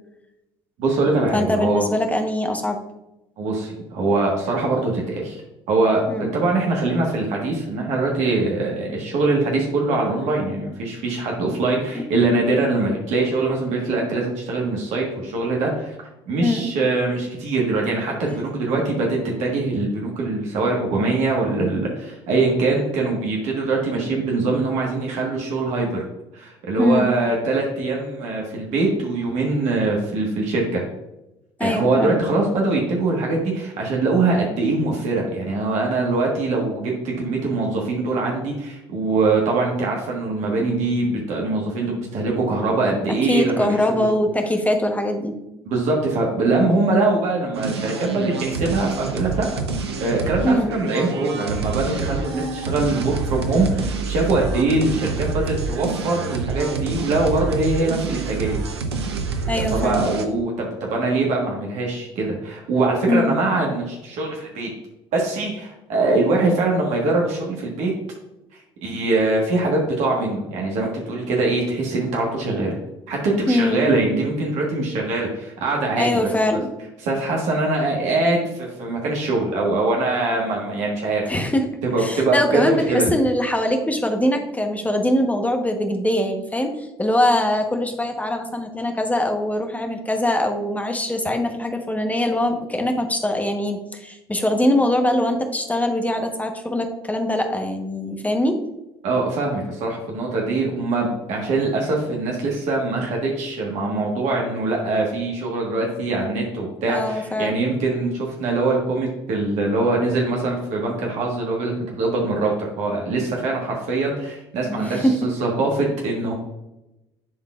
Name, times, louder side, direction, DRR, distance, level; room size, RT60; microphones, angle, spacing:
voice 1, 0.8-1.9 3.4-5.4 5.7-15.9 16.3-26.0 26.3-30.8 31.6-44.1 45.6-49.5 50.0-58.6 59.5-64.7 65.1-67.9 68.8-72.8 73.1-76.2 77.0-81.3 81.8-83.1 99.0-116.3, right 3 dB, 60° right, -1 dB, 1.5 m, -23 dB
voice 2, 1.3-2.8 6.1-6.3 11.4-11.6 11.9-12.0 16.4-16.7 18.3-18.4 26.8-27.1 31.6-32.2 43.1-45.3 50.4-50.8 59.5-60.0 63.1-63.3 73.5-73.9 76.0-76.7 81.3-81.7 82.0-98.6 106.9-107.6 114.7-115.3, left 1 dB, 10° left, 5 dB, 1.1 m, -22 dB
sound 1, 47.5-60.3, right 4 dB, 85° right, 0.6 m, -27 dB
11.0 x 3.9 x 2.4 m, 0.92 s
figure-of-eight pair, 55°, 13 cm